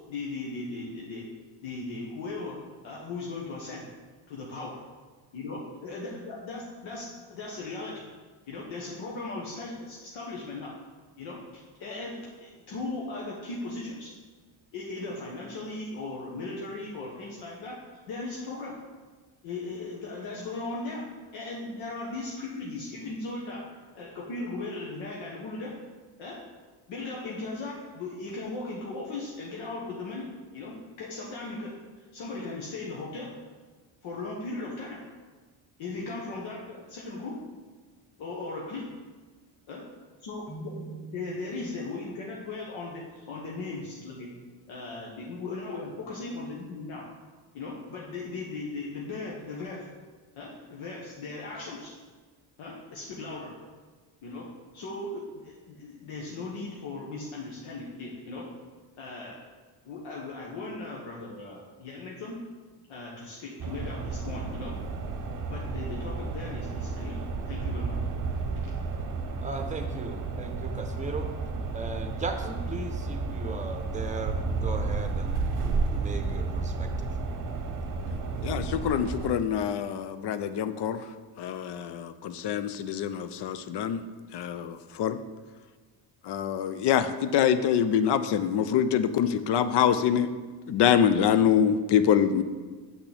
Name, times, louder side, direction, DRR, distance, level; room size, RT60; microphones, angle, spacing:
voice 1, 0.1-1.3 1.6-3.9 4.3-4.8 5.3-8.0 8.5-10.7 11.2-14.1 14.7-18.8 19.4-25.8 26.2-26.4 26.9-30.3 30.5-33.3 34.0-35.0 35.8-37.4 38.2-38.9 39.7-39.8 40.2-44.3 44.7-47.0 47.5-49.9 50.4-51.9 52.6-53.5 54.2-54.5 54.7-58.5 59.0-59.4 59.8-62.4 62.9-64.8 65.5-68.0 68.6-68.7, left 3 dB, 75° left, -4 dB, 1.1 m, -38 dB
Keyboard (musical), 40.5-42.3, right 5 dB, 5° left, 1.4 m, -44 dB
sound 1, 63.6-79.3, right 4 dB, 40° right, 0.8 m, -32 dB
voice 2, 69.4-71.3 71.7-77.1, right 3 dB, 15° right, 5 dB, 0.8 m, -37 dB
voice 3, 78.4-81.0 81.4-84.0 84.3-85.2 86.2-90.3 90.7-92.4, left 8 dB, 60° left, 12 dB, 0.6 m, -25 dB
6.8 x 5.9 x 3.4 m, 1.4 s
cardioid pair, 80°, 47 cm